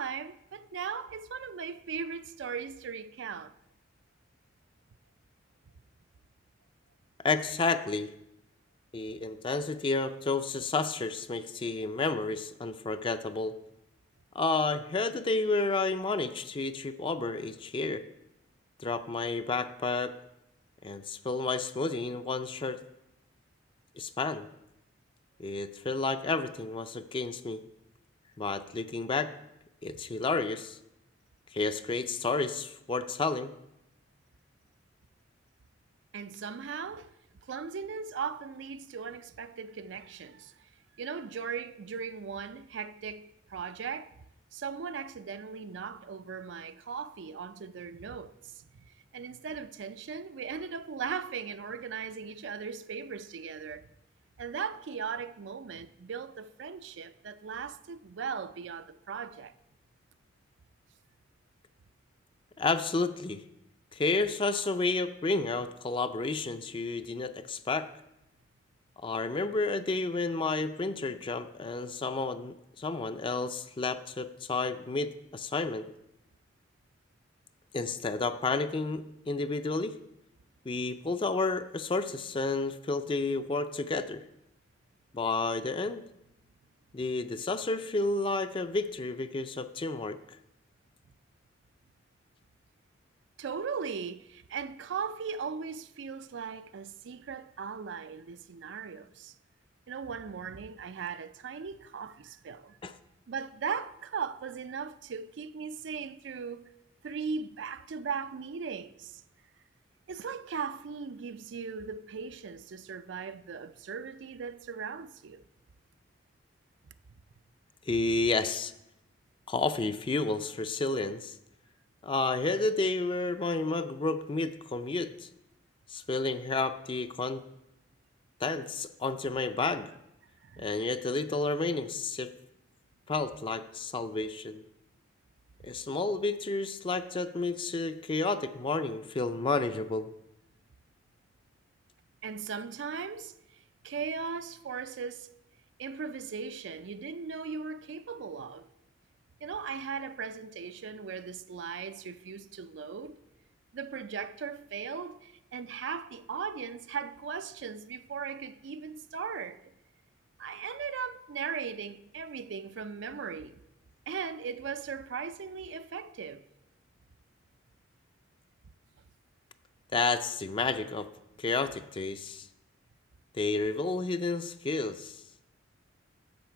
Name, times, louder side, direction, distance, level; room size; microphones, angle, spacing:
voice 1, 0.0-3.5 36.1-37.1 37.4-40.7 41.0-44.1 44.5-48.9 49.1-53.9 54.4-59.5 87.0-87.1 93.4-99.3 99.9-102.8 103.3-106.7 107.0-109.2 110.1-115.4 130.4-130.7 142.2-143.3 143.8-145.3 145.8-148.7 149.4-153.2 153.7-159.6 160.4-163.6 164.1-166.4, right 6 dB, 75° right, 0.4 m, -38 dB
voice 2, 7.2-8.1 8.9-13.5 14.3-18.0 18.8-20.1 20.8-22.8 24.0-24.5 25.4-27.6 28.4-29.3 29.8-30.8 31.5-33.5 62.6-63.4 63.9-67.9 69.0-75.9 77.7-79.9 80.7-84.2 85.1-86.0 86.9-90.2 102.8-102.9 117.9-118.7 119.5-121.4 122.0-125.3 125.9-127.4 128.4-129.9 130.6-132.3 133.1-134.6 135.6-140.1 169.9-171.1 171.4-172.5 173.3-175.2, left 3 dB, 30° left, 0.4 m, -31 dB
10.5 x 7.1 x 4.5 m
head